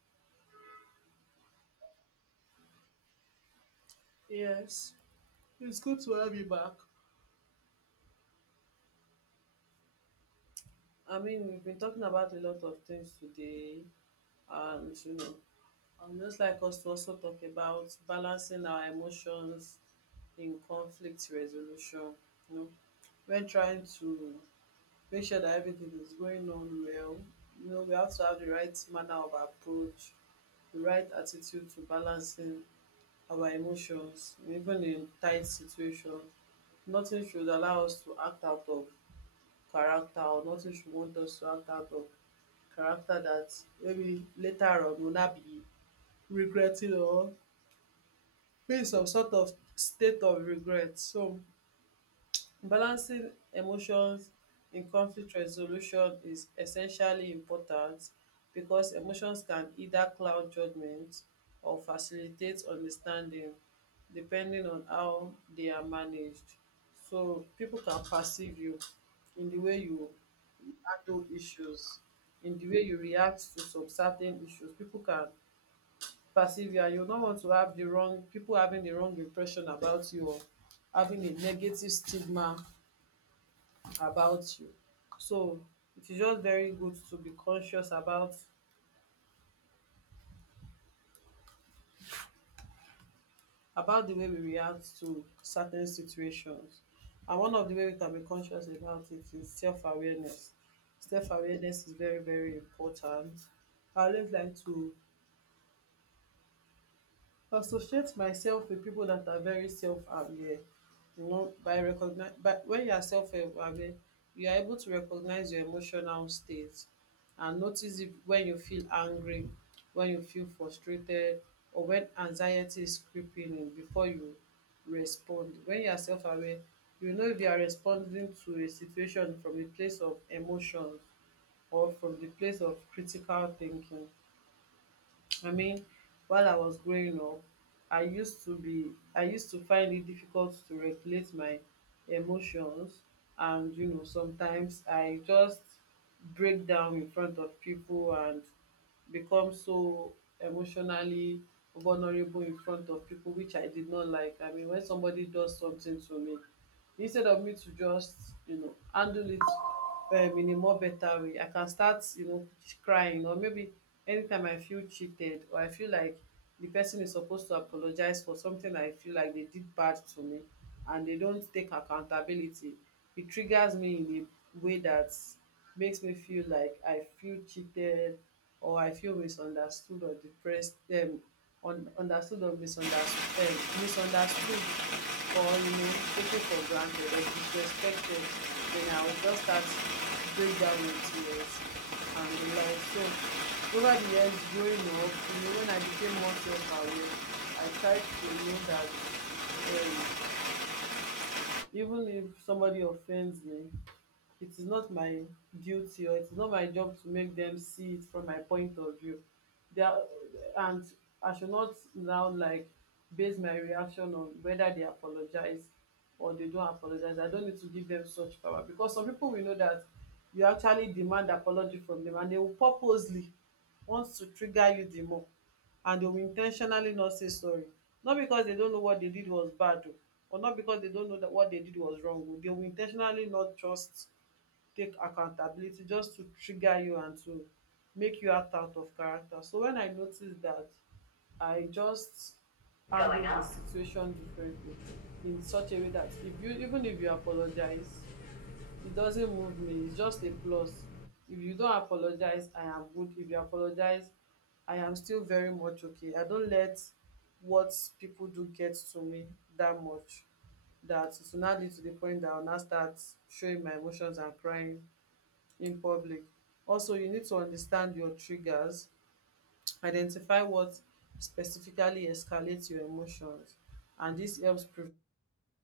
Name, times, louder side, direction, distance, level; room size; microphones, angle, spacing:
voice 1, 4.3-4.9 5.6-6.7 11.1-13.8 14.5-15.4 16.0-19.6 20.4-22.1 22.5-22.7 23.3-24.4 25.1-27.2 27.6-29.9 30.7-32.6 33.3-36.3 36.9-38.8 39.7-42.0 42.8-45.6 46.3-47.3 48.7-49.5 49.8-51.4 52.3-54.2 54.7-58.0 58.6-61.1 61.6-63.5 64.1-66.3 67.1-68.9 69.4-70.1 70.6-72.0 72.4-75.3 76.0-78.2 78.5-80.4 80.9-82.6 83.8-84.7 85.2-85.6 86.1-88.3 92.0-92.3 93.8-96.7 97.3-100.4 101.1-103.3 104.0-104.9 107.5-110.6 111.2-113.9 114.4-116.7 117.4-119.5 120.0-121.4 121.7-124.3 124.9-126.6 127.0-131.0 131.7-134.1 135.3-135.8 136.3-137.4 137.9-141.6 142.1-142.9 143.4-145.5 146.2-148.4 149.1-150.1 150.4-151.4 151.8-156.4 157.0-158.1 158.5-162.4 162.9-163.7 164.1-166.1 166.6-170.4 170.9-172.7 173.3-174.2 174.5-175.1 175.8-178.2 178.6-180.2 180.4-181.2 181.6-184.7 185.3-188.3 188.7-189.8 190.4-191.5 192.1-193.2 193.7-197.1 197.6-198.9 199.6-200.1 201.7-203.7 204.6-209.2 209.8-210.8 211.2-212.6 213.1-215.6 216.2-219.8 220.3-223.2 223.9-225.2 225.8-227.7 228.0-229.9 230.3-233.8 234.8-236.1 236.4-237.4 238.0-240.7 241.4-242.3 242.9-243.5 243.7-244.7 245.2-247.9 248.8-250.7 251.3-254.0 254.7-256.7 257.4-259.3 259.6-260.0 260.9-262.9 263.3-264.8 265.6-266.2 266.7-268.8 269.8-270.7 271.4-273.4 274.0-274.9, right 6 dB, 75° right, 0.5 m, -33 dB
sound 1, 182.8-201.6, right 1 dB, 40° right, 1.3 m, -37 dB
sound 2, 242.9-251.1, left 1 dB, 45° left, 0.6 m, -41 dB
3.1 x 2.2 x 2.5 m
head